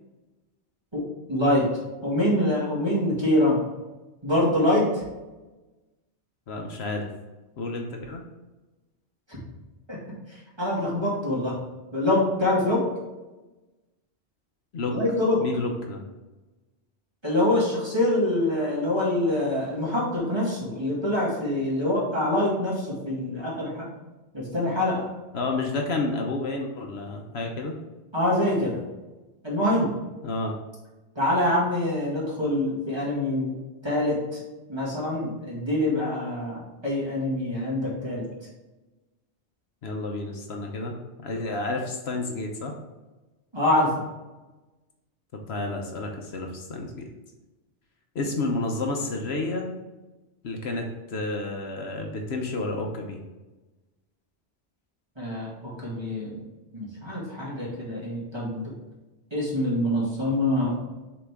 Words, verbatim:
لايت. ومين ومين كيرا؟ برضه لايت. لا مش عارف، قول انت كده. انا اتلخبطت والله. لوك، تعرف لوك؟ لايت لوك؟ لوك. مين لوك ده؟ اللي هو الشخصية ال- اللي هو ال- المحقق نفسه اللي طلع في اللي وقع لايت نفسه في ال- آخر حلقة، في تاني حلقة. اه مش ده كان ابوه باين ولا حاجة كده؟ اه زي كده. المهم، اه. تعالى يا عم ندخل في انمي تالت مثلا. اديلي بقى اي انمي عندك تالت. يلا بينا، استنى كده. عايز- عارف ستاينز جيت صح؟ اه عارفه. طب تعالى اسألك اسئلة في ستاينز جيت. اسم المنظمة السرية اللي كانت آه، بتمشي ورا اوكابي. آه اوكي، مش عارف حاجة كده ايه. طب اسم المنظمة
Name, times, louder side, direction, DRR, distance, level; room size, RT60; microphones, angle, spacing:
voice 1, 0.9-1.7 2.0-3.6 4.2-5.0 9.3-9.4 10.6-11.5 11.9-12.9 14.9-15.4 17.2-23.9 24.3-25.1 28.1-28.8 29.4-29.9 31.2-33.5 33.8-34.2 34.7-38.2 43.5-43.9 55.2-56.4 56.7-58.7 59.3-60.8, left 1 dB, 25° right, -6 dB, 2.0 m, -25 dB
voice 2, 6.5-7.1 7.6-8.2 14.7-15.0 15.4-16.0 25.3-27.8 30.2-30.5 39.8-42.7 45.3-47.1 48.1-49.7 50.4-53.2, left 2 dB, 65° left, 2 dB, 1.1 m, -30 dB
7.5 x 4.0 x 3.6 m, 1.1 s
omnidirectional pair, 1.2 m